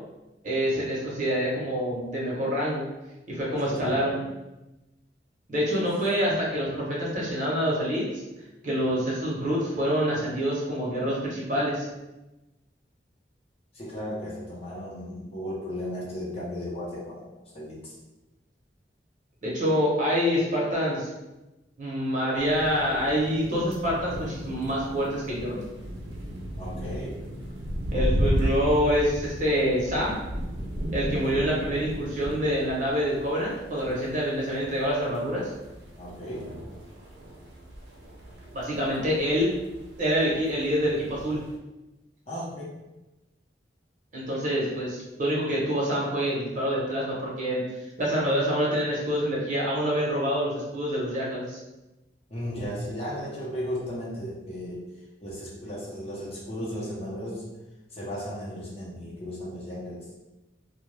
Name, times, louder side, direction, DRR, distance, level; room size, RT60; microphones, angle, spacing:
voice 1, 0.4-2.9 3.3-4.2 5.5-8.2 8.6-11.9 19.4-21.1 21.8-25.6 27.9-30.2 30.9-35.5 38.5-39.5 40.0-41.5 44.1-47.6 48.0-51.6, equal, 45° right, -5 dB, 0.8 m, -26 dB
voice 2, 3.6-4.1 5.6-5.9 13.7-17.2 17.5-18.0 26.6-27.2 36.0-36.5 42.3-42.8 52.3-54.8 55.2-57.5 57.9-60.0, equal, 35° left, -6 dB, 0.6 m, -35 dB
sound 1, 22.3-41.6, equal, 80° right, 0.5 m, -35 dB
2.2 x 2.0 x 3.1 m, 1.0 s
head